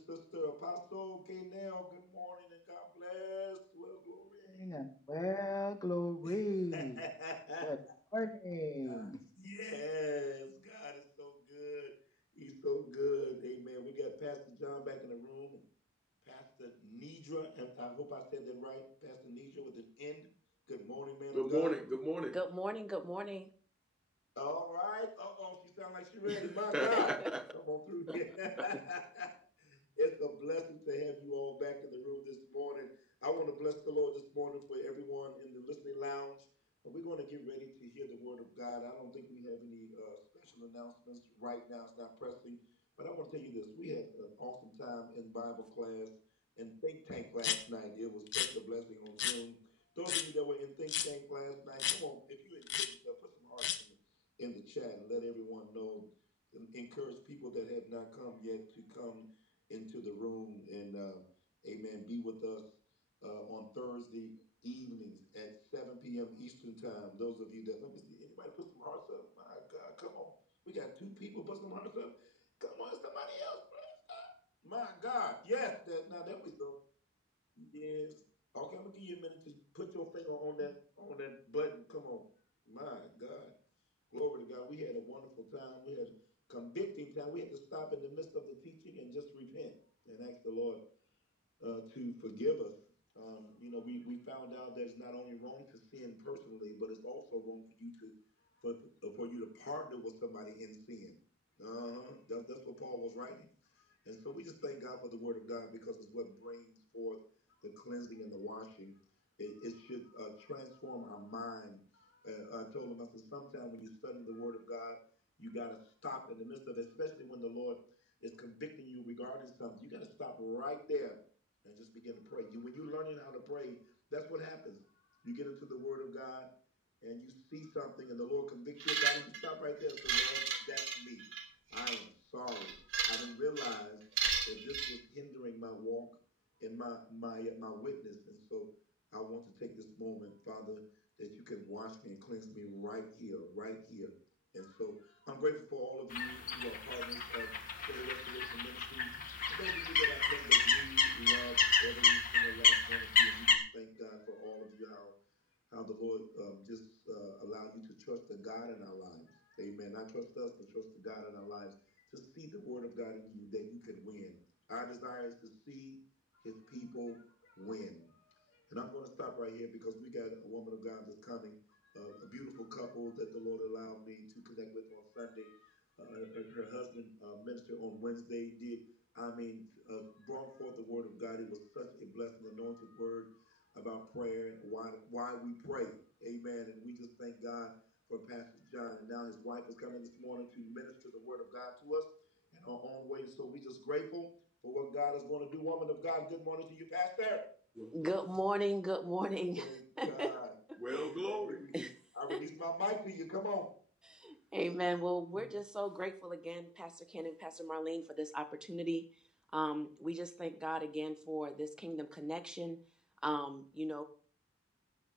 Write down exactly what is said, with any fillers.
Sister Apostle K-Nell, good morning and God bless. Well, glory. Well, glory. Good morning. Yes, God is so good. He's so good. Amen. We got Pastor John back in the room and Pastor Nidra, and I hope I said that right. Pastor Nidra with an N. Good morning, man. Good morning. Good morning. Good morning. Good morning. All right. Uh-oh, she sounds like she's ready. My God. Come on through here. It's a blessing to have you all back in the room this morning. I want to bless the Lord this morning for everyone in the listening lounge. We're going to get ready to hear the word of God. I don't think we have any uh, special announcements right now. It's not pressing. But I want to tell you this. We had an awesome time in Bible class and Think Tank last night. It was such a blessing on Zoom. Those of you that were in Think Tank last night, come on. If you enjoyed yourself, put some hearts in the, in the chat and let everyone know. And encourage people that have not come yet to come into the room and, uh, amen, be with us uh, on Thursday evenings at seven p.m. Eastern time. Those of you that, let me see, anybody put some hearts up? My God, come on. We got two people put some hearts up. Come on, somebody else. My God, yes. That, now, there we go. Yes. Okay, I'm going to give you a minute to put your finger on that, on that button. Come on. My God. Glory to God. We had a wonderful time. We had a convicting time. We had to stop in the midst of the teaching and just repent and ask the Lord uh, to forgive us. Um, you know, we, we found out that it's not only wrong to sin personally, but it's also wrong for you to for, for you to partner with somebody in sin. Uh-huh. That, that's what Paul was writing. And so we just thank God for the word of God because it's what brings forth the cleansing and the washing. It, it should uh, transform our mind. Uh, I told him, I said, sometimes when you study the word of God, you got to stop in the midst of it, especially when the Lord is convicting you regarding something. You got to stop right there and just begin to pray. You, when you're learning how to pray, that's what happens. You get into the word of God and you see something and the Lord convicts you about it. You stop right there and say, Lord, that's me. I am sorry. I didn't realize that this was hindering my walk and my, my, my witness. And so I want to take this moment, Father, that you can wash me and cleanse me right here, right here. And so I'm grateful for all of you who are partners of Prayer Restoration Ministry. For those of you that I think that you love every single last one of you, and we just thank God for all of you, how how the Lord um, just uh, allowed you to trust the God in our lives. Amen. Not trust us, but trust the God in our lives to see the word of God in you that you can win. Our desire is to see his people win. And I'm going to stop right here because we got a woman of God that's coming. Uh, a beautiful couple that the Lord allowed me to connect with on Sunday. Uh, her, her husband uh, ministered on Wednesday. Did I mean uh, brought forth the word of God. It was such a blessing, anointed word about prayer and why why we pray. Amen. And we just thank God for Pastor John. And now his wife is coming this morning to minister the word of God to us in our own way. So we just grateful for what God is going to do. Woman of God, good morning to you, Pastor. Good morning. Good morning. God. Well, glory. I release my mic to you. Come on. Amen. Well, we're just so grateful again, Pastor Ken and Pastor Marlene, for this opportunity. Um, we just thank God again for this kingdom connection. Um, you know,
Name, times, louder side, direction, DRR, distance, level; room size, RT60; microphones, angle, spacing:
voice 1, 0.0-4.6 6.2-6.4 6.7-7.7 8.8-9.1 9.4-11.9 12.4-15.6 16.3-20.3 20.7-21.7 24.4-27.1 27.5-29.3 29.6-32.9 33.2-36.4 36.8-42.6 43.0-46.1 46.6-49.6 50.0-53.1 53.4-53.9 54.4-56.0 56.5-59.2 59.7-61.2 61.6-62.6 63.2-64.3 64.6-70.3 70.7-72.3 72.6-74.3 74.6-76.7 77.6-78.2 78.5-82.2 82.7-83.5 84.1-86.1 86.5-89.7 90.0-90.8 91.6-92.7 93.1-95.7 95.9-98.1 98.6-98.7 99.0-101.2 101.6-103.5 104.0-107.2 107.6-108.9 109.4-115.0 115.4-117.8 118.2-121.2 121.6-123.7 124.1-124.8 125.2-126.5 127.0-131.2 131.7-132.8 133.1-134.0 134.5-136.1 136.6-138.7 139.1-140.8 141.2-144.1 144.5-147.5 147.9-149.1 149.5-155.1 155.7-161.7 162.1-164.4 164.7-165.3 165.7-166.0 166.3-171.5 171.8-175.7 176.0-178.8 179.1-185.9 186.2-187.7 188.1-192.0 192.5-194.3 194.6-197.4 199.6-200.5 200.9-201.7 202.1-203.7 205.4-205.5, left 1 dB, 80° left, 1 dB, 4.4 m, -43 dB
voice 2, 4.5-7.0 7.6-7.8 8.1-9.2, left 1 dB, 20° left, 7 dB, 1.4 m, -37 dB
voice 3, 21.3-23.5 26.3-26.4 26.7-27.4 28.1-28.2 28.6-28.7 197.8-199.7 200.0-200.3 200.8-201.9 202.3-202.4 204.1-209.0 209.5-212.8 213.2-214.0, equal, 5° right, 8 dB, 1.1 m, -38 dB
sound 1, 47.4-47.6 48.3-48.5 49.2-49.4 50.1-50.3 50.9-51.1 51.8-52.0 52.7-52.9 53.6-53.8, left 10 dB, 65° left, 1.2 m, -34 dB
sound 2, 128.8-129.5 129.9-131.4 131.7-132.0 132.5-133.3 133.6-133.8 134.2-134.9, right 6 dB, 90° right, 3.1 m, -34 dB
sound 3, 146.1-153.6, left 5 dB, 45° left, 1.7 m, -31 dB
17.5 x 7.9 x 3.8 m, 0.42 s
head